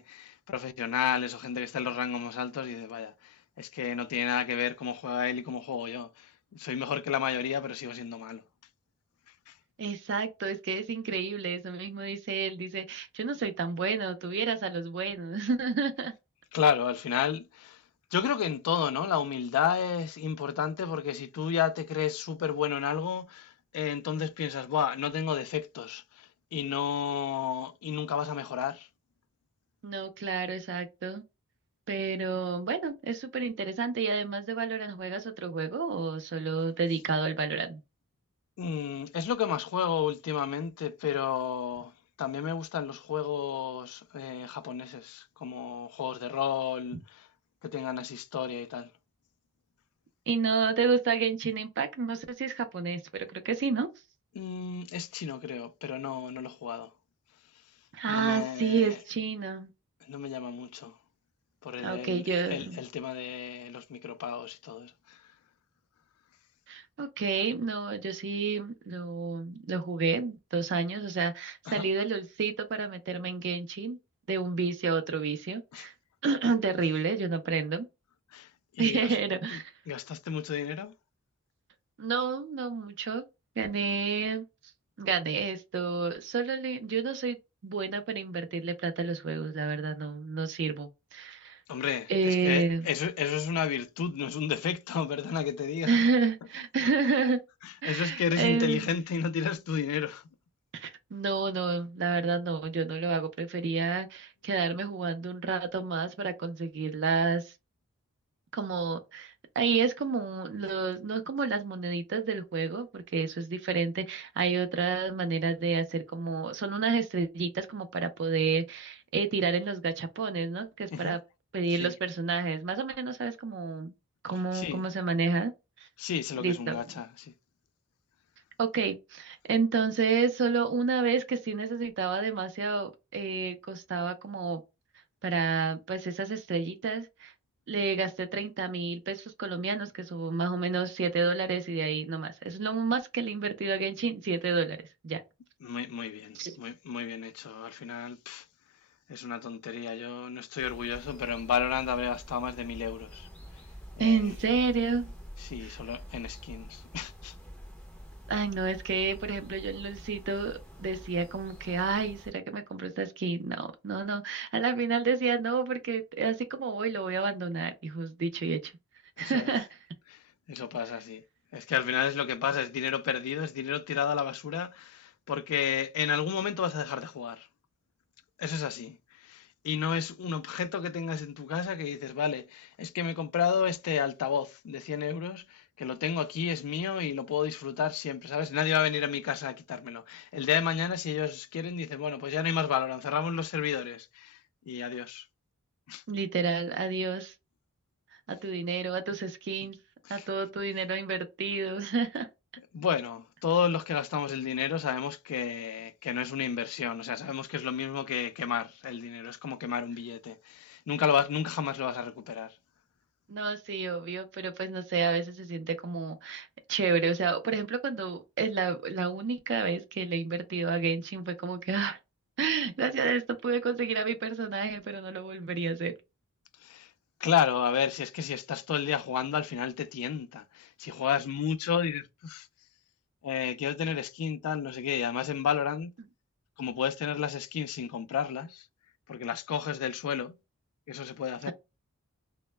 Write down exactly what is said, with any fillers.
profesionales o gente que está en los rangos más altos y dices, vaya, es que no tiene nada que ver cómo juega él y cómo juego yo. Soy mejor que la mayoría, pero sigo siendo malo. Exacto, es que es increíble, eso mismo dice él, dice, yo no soy tan bueno, tuvieras a los buenos. Claro, al final, yo creo que en todo, ¿no? La humildad es importante porque si tú ya te crees súper bueno en algo, eh, entonces piensas, buah, no tengo defectos y no, y nunca vas a mejorar. No, claro, exacto. Pero bueno, es súper interesante y además de Valorant, ¿juegas otro juego o solo dedicado al Valorant? Mm, es lo que más juego últimamente, pero también me gustan los juegos eh, japoneses, como juegos de rol, que tengan así historia y tal. ¿Y no te gusta Genshin Impact? No sé si es japonés, pero creo que sí, ¿no? Mm, es chino, creo, pero no, no lo he jugado. No Ah, sí, es me, chino. no me llama mucho por Ok, el, yo... el, el tema de los micropagos y todo eso. Ok, no, yo sí lo, lo jugué dos años, o sea, salí del LOLcito para meterme en Genshin, de un vicio a otro vicio. Terrible, yo no aprendo. ¿Y gas- Pero gastaste mucho dinero? no, no mucho. Gané, gané esto. Solo le, yo no soy buena para invertirle plata a los juegos, la verdad, no, no sirvo. Hombre, es que Eh, eso, eso es una virtud, no es un defecto, perdona que te diga. Eso es que eres eh, inteligente y no tiras tu dinero. no, no, la verdad no, yo no lo hago. Prefería quedarme jugando un rato más para conseguir las, como, ahí es como los, no es como las moneditas del juego, porque eso es diferente. Hay otras maneras de hacer como, son unas estrellitas como para poder eh, tirar en los gachapones, ¿no? Que es Ujú. para pedir los Sí, personajes. Más o menos sabes cómo, cómo, cómo sí, se maneja. sí, sé lo que es un Listo. gacha, sí. Ok, entonces solo una vez que sí necesitaba demasiado, eh, costaba como para pues esas estrellitas, le gasté treinta mil pesos colombianos, que son más o menos siete dólares y de ahí nomás. Eso es lo más que le he invertido a Genshin, siete dólares, ya. Muy, muy bien, muy, muy bien hecho. Al final, pf, es una tontería. Yo no estoy orgulloso, pero en Valorant habré gastado más de mil euros. ¿En En, serio? sí, solo en skins. Ay, no, es que, por ejemplo, yo en LOLcito decía como que, ay, ¿será que me compro esta skin? No, no, no. A la final decía no, porque así como voy, lo voy a abandonar. Y justo dicho y hecho. Eso es. Eso pasa, sí. Es que al final es lo que pasa, es dinero perdido, es dinero tirado a la basura, porque en algún momento vas a dejar de jugar. Eso es así. Y no es un objeto que tengas en tu casa que dices, vale, es que me he comprado este altavoz de cien euros, que lo tengo aquí, es mío y lo puedo disfrutar siempre, ¿sabes? Nadie va a venir a mi casa a quitármelo. El día de mañana, si ellos quieren, dicen, bueno, pues ya no hay más valor, cerramos los servidores y adiós. Literal, adiós a tu dinero, a tus skins, a todo tu dinero invertido. Bueno, todos los que gastamos el dinero sabemos que, que no es una inversión, o sea, sabemos que es lo mismo que quemar el dinero, es como quemar un billete. Nunca lo vas, nunca jamás lo vas a recuperar. No, sí, obvio, pero pues no sé, a veces se siente como chévere. O sea, por ejemplo, cuando es la, la única vez que le he invertido a Genshin fue como que, ah, gracias a esto pude conseguir a mi personaje, pero no lo volvería a hacer. Claro, a ver, si es que si estás todo el día jugando, al final te tienta. Si juegas mucho, dices, "Uf, eh, quiero tener skin, tal, no sé qué. Y además en Valorant, como puedes tener las skins sin comprarlas, porque las coges del suelo, eso se puede hacer,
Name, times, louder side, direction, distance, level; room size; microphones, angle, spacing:
voice 1, 0.0-8.4 9.5-9.6 16.5-17.8 18.1-28.9 38.6-41.9 42.2-47.3 47.6-48.9 54.4-56.9 58.1-59.0 60.1-61.0 61.6-65.2 71.7-71.9 75.7-75.9 78.3-78.5 78.8-79.1 79.5-79.6 79.9-80.9 91.7-96.1 97.6-100.2 120.9-121.2 121.7-121.9 124.5-124.8 126.0-127.3 145.6-148.4 149.1-153.3 154.0-154.6 155.4-157.3 169.2-169.5 170.1-170.2 170.5-171.2 171.5-177.5 178.4-179.0 179.2-194.4 194.7-195.2 195.9-196.0 200.1-200.3 202.7-212.5 226.6-226.9 227.2-232.5 233.2-235.9 236.6-238.6 239.1-240.3 240.9-241.5, left 8 dB, 85° left, 0.3 m, -31 dB
voice 2, 9.8-16.1 29.8-31.2 31.9-37.8 46.9-47.0 50.3-53.9 57.9-59.7 61.8-62.8 66.7-74.0 74.3-75.9 76.2-77.9 78.8-79.7 82.0-83.2 83.6-84.4 85.0-91.6 92.1-92.9 95.9-97.4 97.8-98.9 100.7-107.5 108.5-121.2 121.5-123.9 124.2-125.5 126.4-126.8 128.6-134.6 135.2-137.3 137.7-144.8 145.0-145.2 146.3-146.6 154.0-155.1 155.6-155.7 158.3-168.7 169.2-169.7 196.1-197.3 198.3-199.8 200.1-202.3 213.3-222.0 222.4-225.9, right 5 dB, 55° right, 0.4 m, -30 dB
sound 1, 150.6-162.3, equal, 5° left, 0.5 m, -47 dB
2.1 x 2.0 x 3.1 m
head